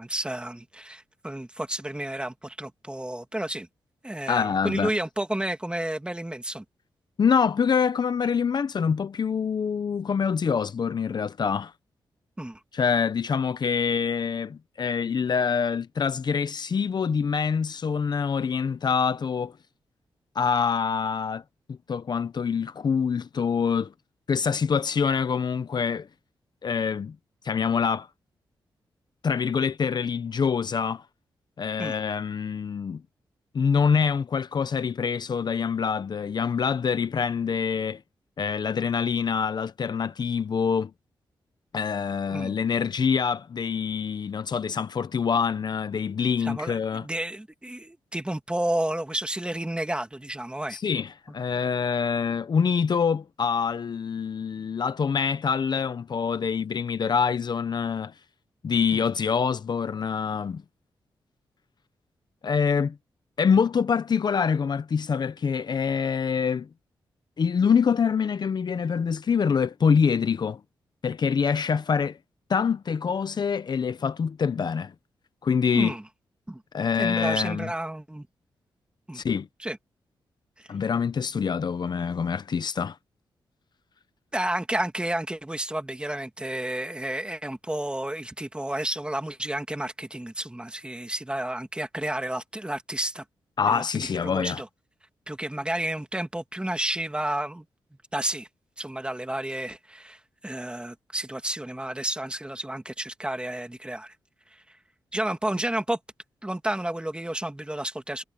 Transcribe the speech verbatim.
forse per me era un po' troppo, però sì. Eh, Ah, quindi beh. lui è un po' come, come Marilyn Manson. No, più che come Marilyn Manson, è un po' più come Ozzy Osbourne in realtà. Mm. Cioè, diciamo che è il, il trasgressivo di Manson orientato a tutto quanto il culto, questa situazione comunque, eh, chiamiamola tra virgolette religiosa, Mm. ehm, non è un qualcosa ripreso da Youngblood. Youngblood riprende eh, l'adrenalina, l'alternativo, eh, Mm. l'energia dei, non so, dei Sum quarantuno, dei Diciamo, Blink. de- de- tipo un po' questo stile rinnegato, diciamo, vai. Sì, eh, unito al lato metal un po' dei Bring Me the Horizon, eh, di Mm. Ozzy Osbourne. Eh, è molto particolare come artista perché è... l'unico termine che mi viene per descriverlo è poliedrico, perché riesce a fare tante cose e le fa tutte bene. Quindi, Mm. Sembra, ehm, sembra, un- mm. sì, Sì. veramente studiato come come artista. Eh, Anche, anche- anche questo, vabbè, chiaramente è, è un po' il tipo, adesso con la musica anche marketing, insomma, si, si va anche a creare l'art- l'artista Ah, eh, sì, più sì, di a voglia. proposito, più che magari un tempo più nasceva da sé, insomma, dalle varie eh, situazioni, ma adesso anzi lo si va anche a cercare eh, di creare. Diciamo è un po' un genere un po' lontano da quello che io sono abituato ad ascoltare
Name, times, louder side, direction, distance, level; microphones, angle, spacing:
voice 1, 0.0-3.7 4.0-6.6 12.4-12.6 31.8-32.0 42.3-42.5 46.4-50.8 58.9-59.0 75.7-76.0 76.5-76.6 77.0-78.3 79.1-79.2 79.6-79.8 80.6-80.7 84.3-93.2 93.7-94.7 95.3-97.6 98.1-98.5 98.8-104.1 104.5-104.8 105.1-106.0 106.4-108.2, right 1 dB, 10° right, 2.5 m, -31 dB
voice 2, 4.3-4.9 7.2-11.7 12.7-19.5 20.3-21.4 21.7-23.9 24.3-26.1 26.6-27.2 27.4-28.1 29.2-31.0 31.6-33.0 33.5-38.0 38.4-40.9 41.7-47.0 50.7-58.1 58.6-60.6 62.4-63.0 63.4-66.7 67.4-70.6 71.0-72.2 72.5-74.9 75.4-75.9 76.7-77.7 79.1-79.5 80.7-83.0 93.6-94.6, left 6 dB, 55° left, 0.8 m, -25 dB
cardioid pair, 70°, 9 cm